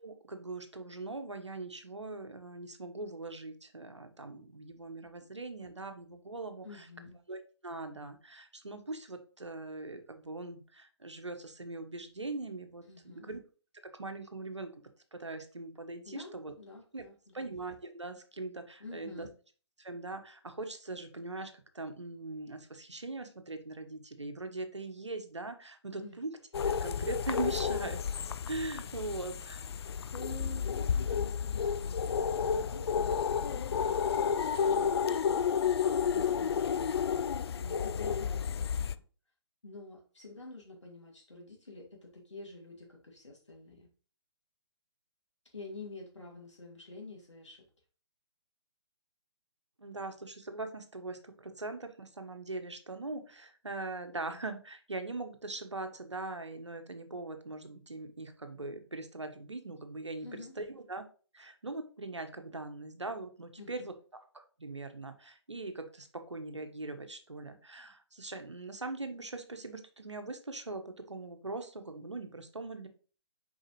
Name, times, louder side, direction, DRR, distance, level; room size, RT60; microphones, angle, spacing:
voice 1, 0.0-12.8 13.1-13.4 14.0-14.7 15.1-16.5 16.9-17.0 17.3-19.3 19.8-26.3 26.6-28.0 28.5-29.7 49.8-61.0 61.3-63.9 64.3-72.9, right 2 dB, 90° right, 7 dB, 1.1 m, -41 dB
voice 2, 6.6-7.2 12.9-13.3 16.0-17.5 18.8-19.3 26.0-26.2 30.1-35.3 35.8-37.3 37.5-39.0 39.6-43.9 45.5-47.6 60.2-60.5 63.6-63.9, left 3 dB, 85° left, -1 dB, 2.7 m, -48 dB
sound 1, 26.5-38.9, left 7 dB, 65° left, 0.4 m, -31 dB
6.5 x 4.8 x 3.1 m, 0.39 s
figure-of-eight pair, 135°, 15 cm